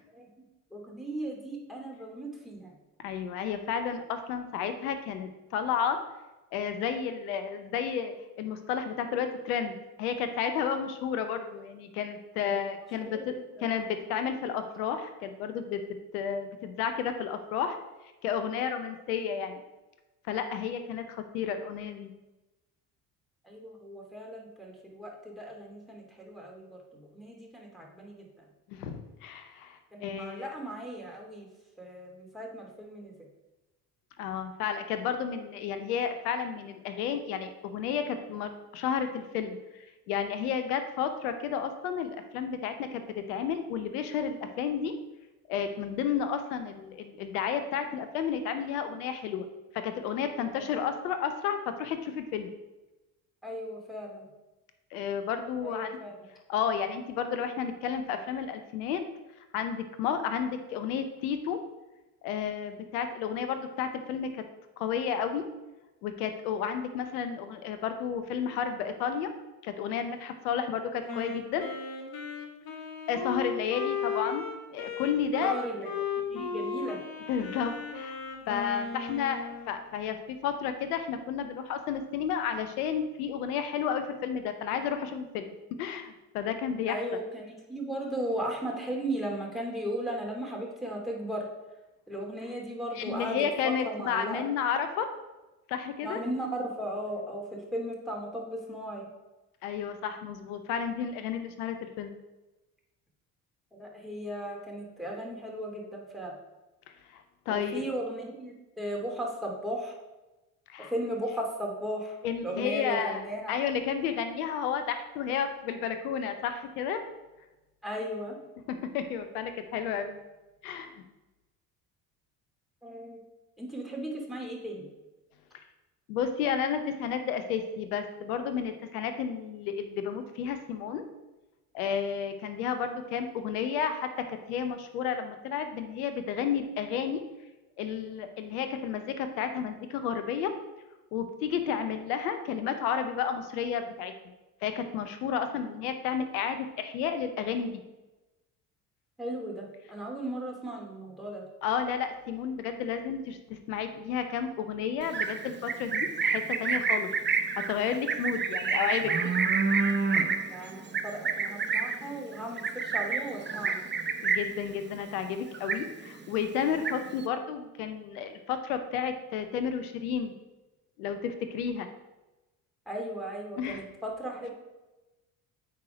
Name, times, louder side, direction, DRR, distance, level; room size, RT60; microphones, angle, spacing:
voice 1, 0.7-2.7 12.4-14.0 23.4-28.5 29.9-31.5 31.8-33.1 50.4-50.6 53.4-54.3 55.6-56.3 75.4-77.0 86.9-91.5 92.1-94.5 96.0-99.1 103.7-106.4 107.5-110.0 110.8-113.6 117.8-118.4 122.8-123.2 123.6-124.9 149.2-151.4 160.4-163.8 172.9-174.5, right 1 dB, ahead, -2 dB, 2.7 m, -36 dB
voice 2, 3.0-6.0 6.5-13.3 13.6-15.8 16.1-17.8 18.2-19.6 20.3-22.1 28.7-30.5 34.2-44.9 45.5-49.5 49.7-52.5 54.9-55.9 56.5-59.0 59.5-61.6 62.2-64.4 64.8-65.4 66.0-69.3 69.6-71.7 73.1-75.6 76.3-76.5 77.3-78.1 78.5-85.4 85.8-87.0 92.9-95.1 95.7-96.2 99.6-102.1 107.1-107.8 110.7-110.9 112.2-113.2 113.5-117.0 118.7-120.2 120.6-121.0 125.5-125.6 126.1-131.0 131.7-137.2 137.8-140.5 141.1-144.1 144.6-147.8 151.6-159.3 164.2-170.3 171.0-171.9 173.6-173.8, left 7 dB, 80° left, 9 dB, 0.8 m, -32 dB
Wind instrument woodwind instrument, 71.1-79.7, left 6 dB, 50° left, 1.5 m, -36 dB
Livestock farm animals working animals, 155.0-164.6 165.0-165.3 165.5-166.2 166.5-167.2, right 5 dB, 25° right, 0.9 m, -28 dB
8.5 x 4.4 x 4.9 m, 1.1 s
hypercardioid pair, 55°, 45 cm